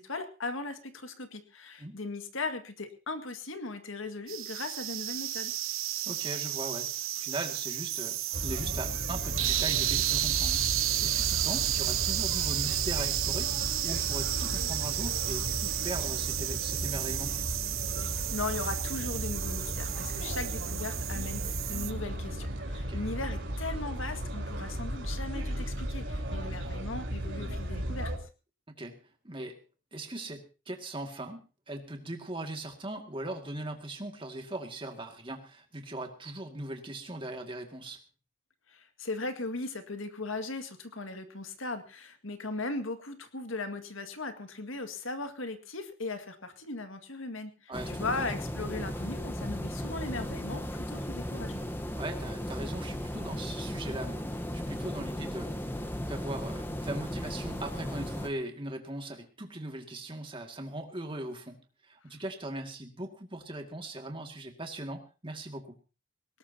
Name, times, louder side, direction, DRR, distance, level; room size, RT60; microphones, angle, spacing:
voice 1, 0.0-5.5 18.0-28.3 38.7-51.7, left 3 dB, 80° left, 8 dB, 2.1 m, -38 dB
sound 1, 4.3-21.9, right 13 dB, 90° right, 1.0 m, -32 dB
voice 2, 6.0-17.3 22.9-23.0 28.8-29.0 29.2-29.6 29.9-31.4 31.7-38.0 47.7-48.3 51.9-61.6 61.8-65.7, right 1 dB, 25° right, 4 dB, 2.2 m, -39 dB
sound 2, 8.3-28.2, equal, 60° right, 4.1 m, -36 dB
sound 3, 47.7-58.3, equal, 10° left, 1.1 m, -36 dB
20.0 x 18.5 x 2.9 m, 0.33 s
head